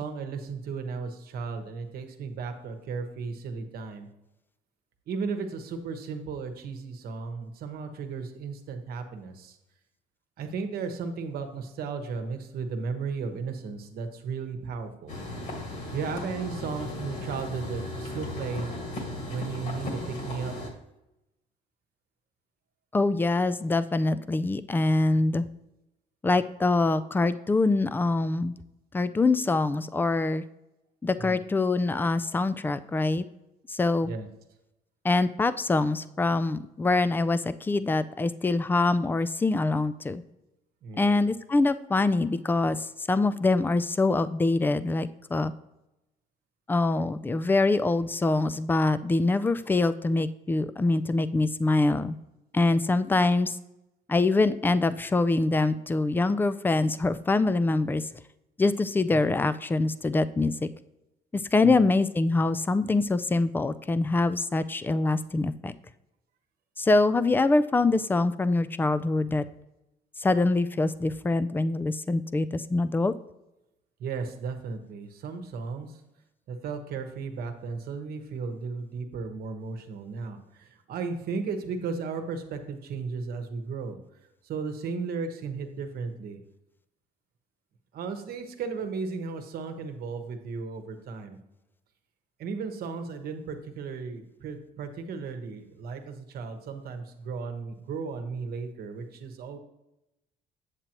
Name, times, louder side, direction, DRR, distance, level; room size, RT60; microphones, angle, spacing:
voice 1, 0.0-4.1 5.1-9.6 10.4-15.1 15.9-18.8 19.3-20.5 31.2-31.4 34.0-34.3 40.8-41.2 61.6-61.9 74.0-76.0 76.5-84.0 84.4-86.4 87.9-91.4 92.4-99.6, right 5 dB, 65° right, 7 dB, 1.0 m, -35 dB
sound 1, 15.1-20.7, left 2 dB, 50° left, 1.9 m, -36 dB
voice 2, 22.9-25.5 26.2-28.5 28.9-30.4 31.0-33.2 33.7-34.1 35.0-40.2 41.0-45.5 46.7-52.2 52.5-53.6 54.1-58.1 58.6-60.7 61.3-65.7 66.8-69.4 70.2-73.1, left 3 dB, 10° left, 14 dB, 0.3 m, -24 dB
8.1 x 7.5 x 2.9 m, 0.91 s
cardioid pair, 110°, 17 cm